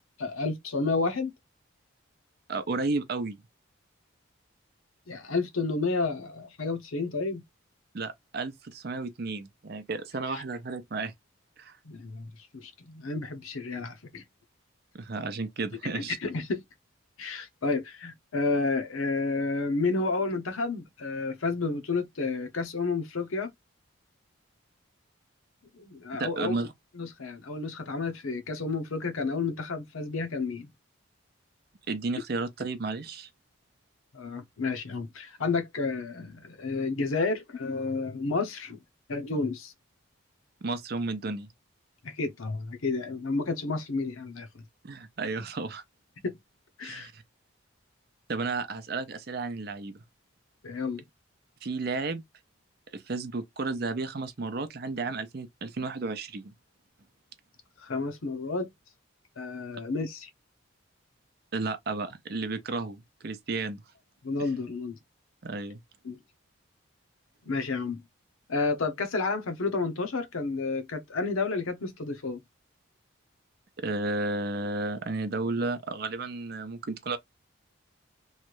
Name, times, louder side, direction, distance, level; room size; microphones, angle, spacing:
voice 1, 0.2-1.3 5.1-7.4 10.3-10.4 11.8-14.2 15.9-16.6 17.2-23.5 25.8-26.6 27.0-30.7 34.1-38.8 39.1-39.7 42.0-44.5 46.2-46.3 46.8-47.1 50.6-51.0 57.8-58.7 59.4-60.3 64.2-65.0 66.0-66.2 67.5-68.0 68.5-72.4, left 3 dB, 85° left, 0.7 m, -31 dB
voice 2, 2.5-3.4 7.9-11.1 11.6-11.8 14.9-16.2 26.2-26.7 31.9-33.3 40.6-41.5 44.8-45.8 46.8-47.2 48.3-50.0 51.6-52.2 52.9-56.5 61.5-63.8 65.4-65.8 73.8-77.2, right 3 dB, 50° right, 0.6 m, -33 dB
3.1 x 2.4 x 3.0 m
head